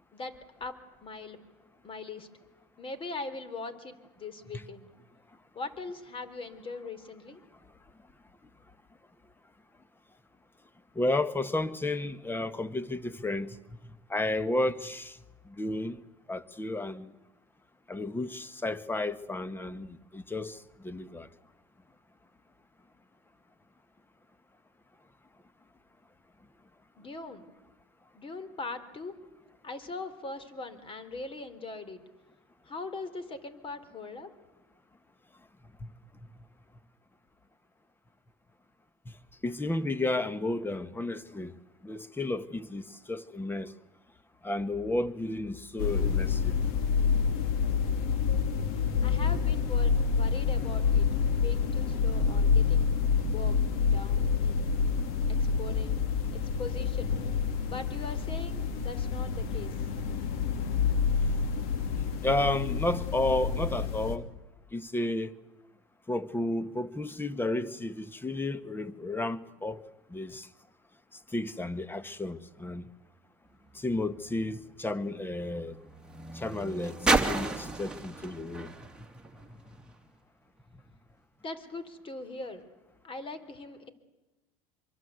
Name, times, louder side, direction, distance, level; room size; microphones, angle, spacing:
voice 1, 0.6-1.4 1.8-2.3 2.8-4.9 5.5-7.4 27.0-27.4 28.1-29.2 29.6-32.0 32.6-34.3 49.0-51.1 51.3-52.9 53.3-54.7 55.3-56.0 56.3-57.1 57.7-59.9 81.4-82.6 83.0-83.9, left 3 dB, 30° left, 3.4 m, -41 dB
voice 2, 10.9-13.6 14.1-15.2 15.6-16.0 16.3-17.1 17.9-20.6 20.8-21.3 35.8-35.9 39.4-41.5 41.8-43.7 44.4-46.6 62.2-64.3 64.7-65.3 66.1-69.8 70.1-70.5 71.3-72.8 73.7-75.8 76.3-78.7, left 2 dB, 10° left, 1.4 m, -32 dB
sound 1, 45.8-64.2, left 5 dB, 65° left, 2.8 m, -28 dB
sound 2, 73.5-80.0 80.9-81.0, right 2 dB, 5° right, 2.7 m, -33 dB
25.0 x 24.0 x 8.2 m
hypercardioid pair, 90°, 18 cm